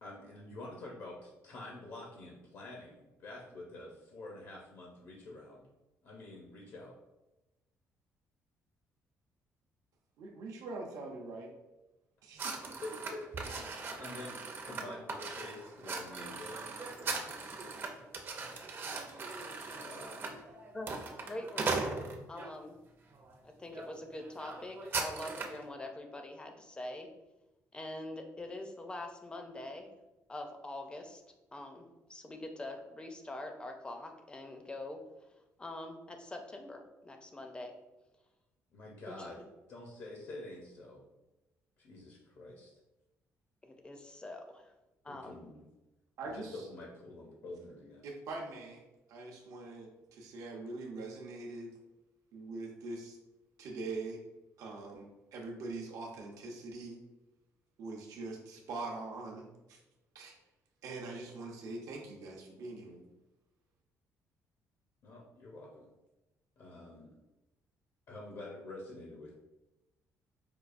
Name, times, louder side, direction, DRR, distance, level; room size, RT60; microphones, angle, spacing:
voice 1, 0.0-5.6 6.0-6.9 12.8-13.7 14.0-14.4 14.6-16.6 17.0-17.5 18.0-18.1 18.4-18.6 19.8-20.4 38.7-39.4 39.7-41.0 41.8-42.7 45.1-45.7 46.2-48.0 65.0-65.9 66.6-67.1 68.1-69.4, left 2 dB, 60° left, -1 dB, 0.6 m, -48 dB
voice 2, 10.2-11.5 12.2-12.8 46.2-46.6 48.0-48.8 49.1-51.7 52.3-53.2 53.6-54.2 54.6-57.0 57.8-59.8 60.1-60.3 60.8-63.0, right 3 dB, 75° right, -1 dB, 0.6 m, -43 dB
sound 1, 12.4-22.5 23.1-23.3 23.7-23.9 24.1-25.6, right 4 dB, 35° right, 0.5 m, -39 dB
voice 3, 21.2-22.0 22.3-22.8 23.4-27.1 27.7-29.9 30.3-31.2 31.5-35.0 35.6-37.7 39.1-39.3 43.6-44.7 45.0-45.4, left 1 dB, 15° left, 4 dB, 0.4 m, -44 dB
4.5 x 2.3 x 2.5 m, 1.0 s
cardioid pair, 125°, 6 cm